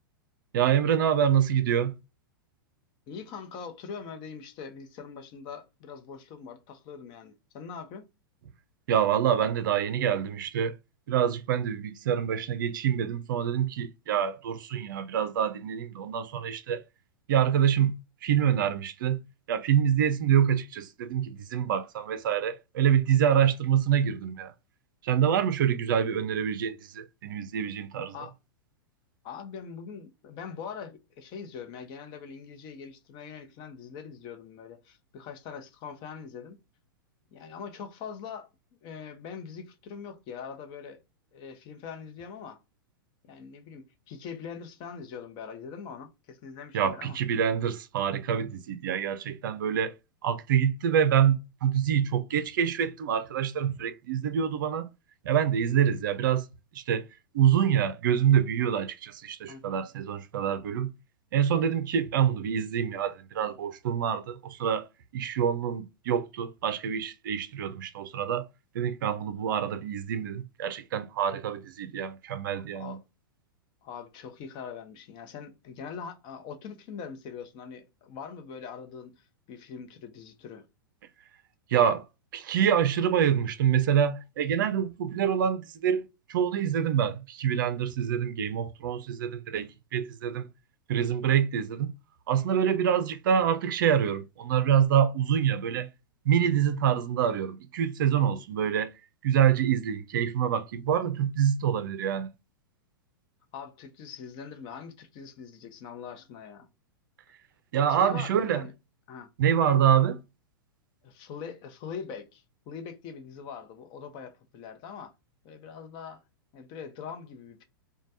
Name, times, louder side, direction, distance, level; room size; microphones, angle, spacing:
voice 1, 0.5-2.0 8.9-10.7 11.1-16.8 17.3-18.0 18.2-19.2 19.5-24.5 25.0-28.1 46.7-49.9 50.2-54.9 55.2-56.5 56.7-57.1 57.3-60.9 61.3-64.9 65.1-68.5 68.7-73.0 81.7-82.0 82.3-86.0 86.3-90.5 90.9-91.9 92.3-95.9 96.3-98.9 99.2-102.3 107.7-108.6 109.4-110.2, right 9 dB, 60° right, 0.4 m, -26 dB
voice 2, 3.1-8.1 28.1-28.3 29.2-36.6 37.3-38.5 38.8-41.0 41.3-42.6 43.2-47.2 59.5-59.8 72.5-73.0 73.8-80.7 103.5-106.7 107.9-108.7 109.1-109.3 111.0-115.1 115.4-116.2 116.5-117.6, left 6 dB, 40° left, 0.7 m, -42 dB
3.2 x 2.2 x 2.6 m
hypercardioid pair, 105°, 12 cm